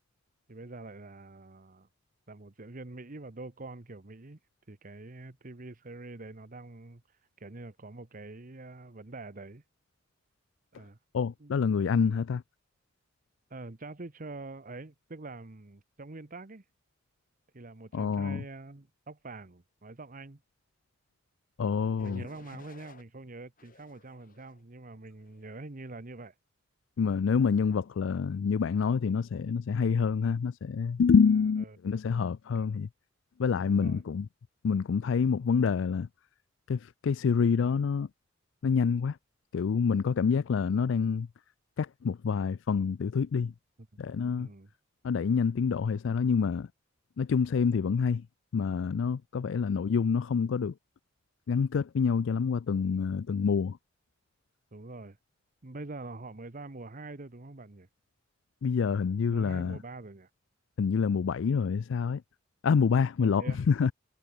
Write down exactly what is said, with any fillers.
thì bây giờ lại là là một diễn viên Mỹ và đô con kiểu Mỹ, thì cái ti vi series đấy nó đang kiểu như là có một cái uh, vấn đề đấy. Ờ, Ồ, đó là người Anh hả ta? Ờ, Jack Reacher ấy, tức là trong nguyên tác ấy thì là một Ồ, chàng trai uh, tóc vàng nói giọng Anh. ồ, Mình nhớ mang máng thôi nhá, mình không nhớ chính xác một trăm phần trăm, nhưng mà mình nhớ hình như là như vậy. nhưng mà nếu mà nhân vật là như bạn nói thì nó sẽ nó sẽ hay hơn ha, nó sẽ Ờ, ờ, nó sẽ hợp hơn. Thì với lại đúng mình rồi. cũng mình cũng thấy một vấn đề là cái cái series đó nó nó nhanh quá, kiểu mình có cảm giác là nó đang cắt một vài phần tiểu thuyết đi Ừ. để nó Ừ. nó đẩy nhanh tiến độ hay sao đó, nhưng mà nói chung xem thì vẫn hay, mà nó có vẻ là nội dung nó không có được gắn kết với nhau cho lắm qua từng ờ, từng mùa. Đúng rồi. Bây giờ là họ mới ra mùa hai thôi đúng không bạn nhỉ? Bây giờ hình như Mùa hai, là mùa ba rồi nhỉ? hình như là mùa bảy rồi hay sao ấy. À, mùa ba mình À lộn. thế à?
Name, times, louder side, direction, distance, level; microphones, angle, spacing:
voice 1, 0.5-1.9 2.3-4.4 4.7-9.6 10.7-11.0 11.4-11.6 13.5-16.6 17.5-20.4 22.0-26.3 31.6-31.8 32.5-32.7 33.6-34.0 43.9-44.0 44.4-44.7 54.7-55.2 55.6-57.9 59.3-60.3 63.2-63.6, right 2 dB, 45° right, 1.2 m, -45 dB
voice 2, 11.1-12.4 17.9-18.4 21.6-22.2 27.0-32.9 33.4-34.3 34.6-36.1 36.7-38.1 38.6-39.2 39.5-41.3 41.8-43.5 44.0-44.5 45.0-46.7 47.2-48.3 48.5-50.7 51.5-53.8 58.6-59.8 60.8-62.2 62.6-63.9, left 6 dB, 70° left, 0.4 m, -27 dB
sound 1, 22.0-23.0 23.6-24.6 25.2-25.6, left 4 dB, 45° left, 6.4 m, -57 dB
head